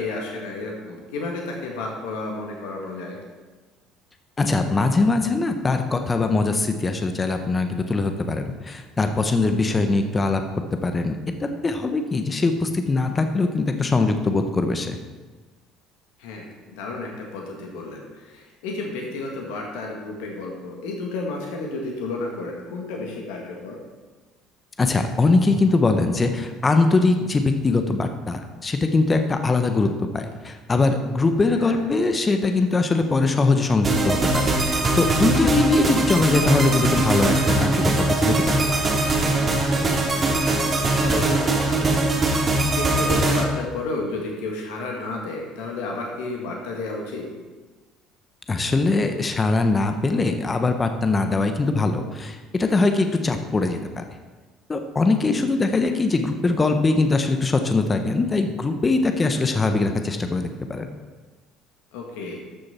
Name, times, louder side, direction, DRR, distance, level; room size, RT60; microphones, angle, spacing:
voice 1, 0.0-3.2 9.5-9.8 16.2-23.8 31.5-31.9 39.8-40.1 40.5-47.3 55.1-55.5 61.9-62.4, left 2 dB, 75° left, 0 dB, 1.9 m, -32 dB
voice 2, 4.4-15.0 24.8-38.6 48.5-54.0 54.7-60.9, left 3 dB, 25° left, 6 dB, 1.1 m, -22 dB
sound 1, 33.8-43.4, right 2 dB, 35° right, 2.4 m, -21 dB
13.5 x 6.5 x 4.4 m, 1.3 s
hypercardioid pair, 65°, 0 cm